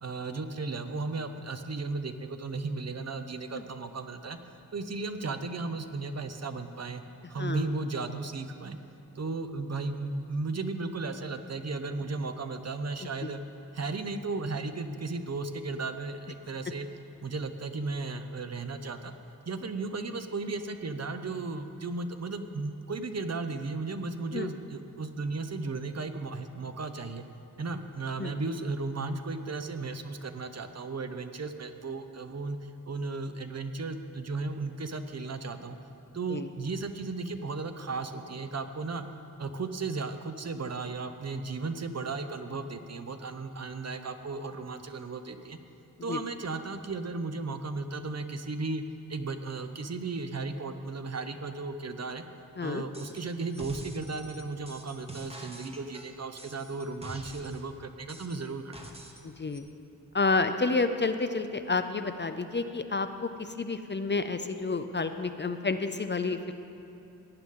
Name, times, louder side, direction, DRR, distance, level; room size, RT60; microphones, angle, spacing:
voice 1, 0.0-4.4 4.7-7.0 7.3-8.8 9.2-13.4 13.7-16.9 17.2-19.1 19.5-27.2 27.6-32.6 32.9-35.8 36.1-39.0 39.4-45.6 46.0-48.8 49.1-52.2 52.6-58.7, right 3 dB, 50° right, 8 dB, 0.6 m, -35 dB
voice 2, 7.4-7.7 13.2-13.3 24.3-24.5 28.2-28.3 36.3-36.5 46.1-46.2 52.6-52.8 59.2-59.7 60.1-66.5, left 3 dB, 35° left, 9 dB, 0.4 m, -30 dB
sound 1, 52.9-53.2 53.5-57.7 58.1-59.2 59.5-59.6, right 1 dB, 15° right, 1.0 m, -45 dB
17.5 x 9.1 x 3.7 m, 2.9 s
wide cardioid pair, 100°, 34 cm